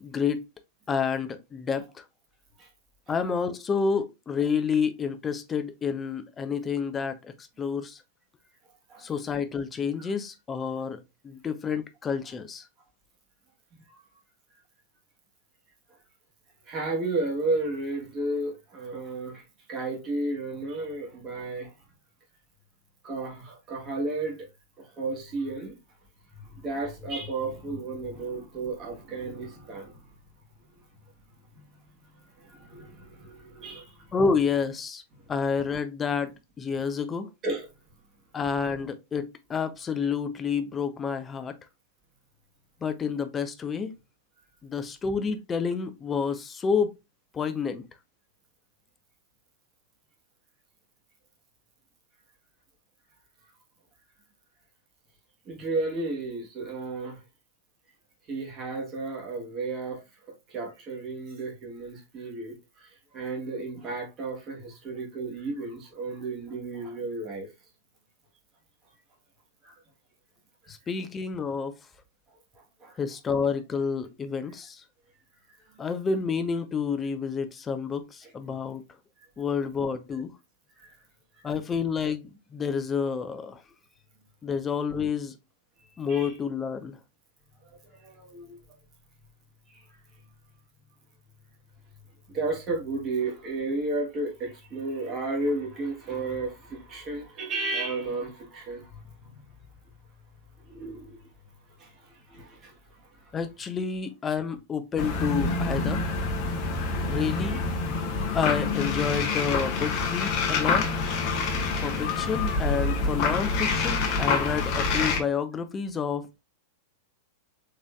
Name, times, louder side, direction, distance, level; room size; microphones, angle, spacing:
voice 1, 0.0-0.4 0.9-2.0 3.1-8.0 9.0-12.7 34.1-35.0 35.3-37.3 38.3-41.5 42.8-43.9 44.6-46.9 47.3-47.8 70.7-71.8 73.0-74.8 75.8-78.8 79.4-80.4 81.4-83.6 84.4-85.3 86.0-87.0 103.3-106.0 107.1-107.6 108.3-110.9 111.8-116.4, left 6 dB, 20° left, 0.4 m, -29 dB
voice 2, 16.6-19.4 19.7-21.7 23.0-24.5 24.8-25.7 26.3-30.0 31.5-31.8 32.1-34.1 35.1-35.3 37.4-37.7 55.4-57.2 58.3-60.0 60.3-67.5 69.6-69.8 72.3-73.0 75.7-75.8 78.2-78.6 80.8-80.9 81.4-81.5 85.8-86.4 87.6-88.6 89.7-90.0 92.3-99.7 100.6-101.2 101.8-103.3 107.4-107.6, right 2 dB, 30° right, 1.2 m, -33 dB
Domestic fireworks display, 105.0-115.2, left 4 dB, 40° left, 0.8 m, -27 dB
3.8 x 3.1 x 2.3 m
figure-of-eight pair, 95°, 0 cm